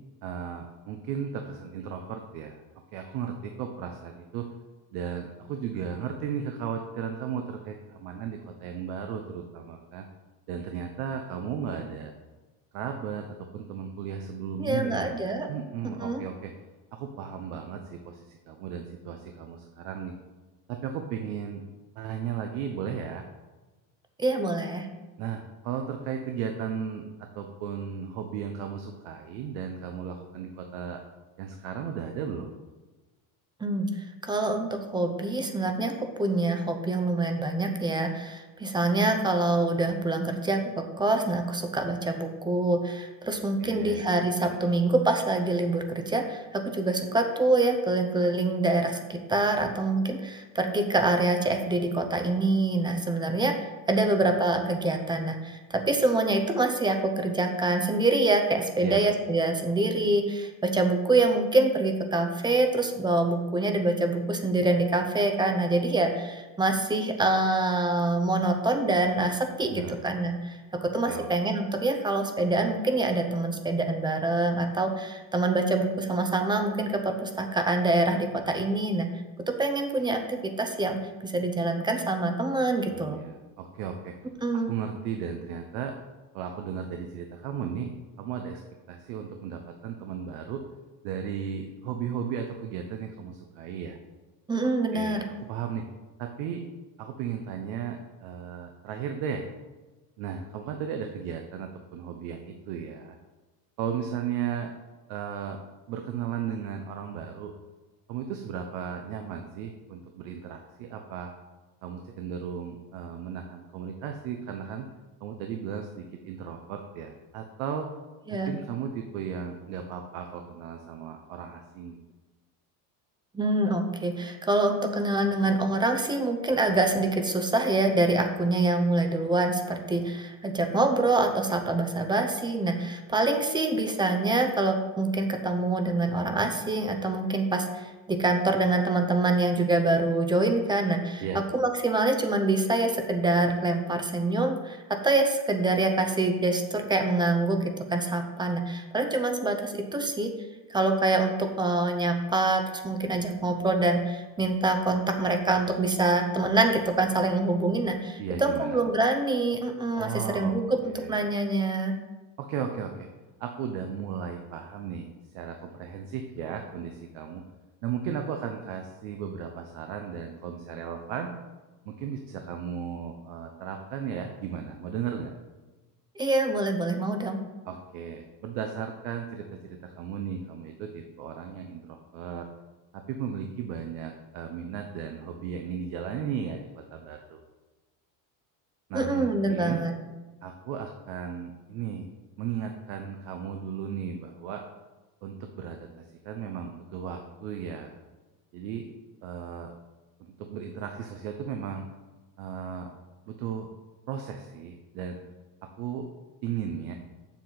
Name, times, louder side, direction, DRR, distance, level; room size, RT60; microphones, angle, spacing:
voice 1, 0.2-2.6 2.9-4.5 4.9-10.1 10.5-12.1 12.7-15.2 15.5-16.5 16.9-20.1 20.7-21.6 22.0-23.3 25.2-31.0 31.4-32.5 43.6-44.1 44.4-44.7 58.8-59.0 69.7-70.0 71.0-71.3 82.8-84.1 84.7-85.9 86.3-88.6 88.9-90.6 91.0-94.0 94.6-95.9 96.2-96.6 97.0-99.4 100.2-103.2 103.8-104.7 105.1-105.6 105.9-107.5 108.1-111.3 111.8-114.9 115.2-117.9 118.3-122.0 141.2-141.4 158.2-158.8 159.9-160.5 160.8-161.3 162.4-163.1 163.4-167.4 167.8-171.3 171.9-175.4 177.6-182.5 182.9-187.4 188.9-189.8 190.4-192.1 192.4-194.6 195.2-197.9 198.5-198.9 199.2-199.7 200.2-201.8 202.4-202.9 203.3-203.7 204.1-205.2 205.6-206.1 206.4-206.9, right 8 dB, 80° right, 4 dB, 0.9 m, -35 dB
voice 2, 14.6-15.5 16.0-16.2 24.2-24.9 33.6-33.9 34.2-79.1 79.5-81.0 81.2-83.2 84.4-84.7 94.5-95.2 118.3-118.5 123.3-150.3 150.7-160.8 161.1-162.0 176.2-177.4 188.9-189.9, right 2 dB, 10° right, 5 dB, 0.6 m, -25 dB
7.5 x 7.3 x 3.9 m, 1.2 s
cardioid pair, 145°, 43 cm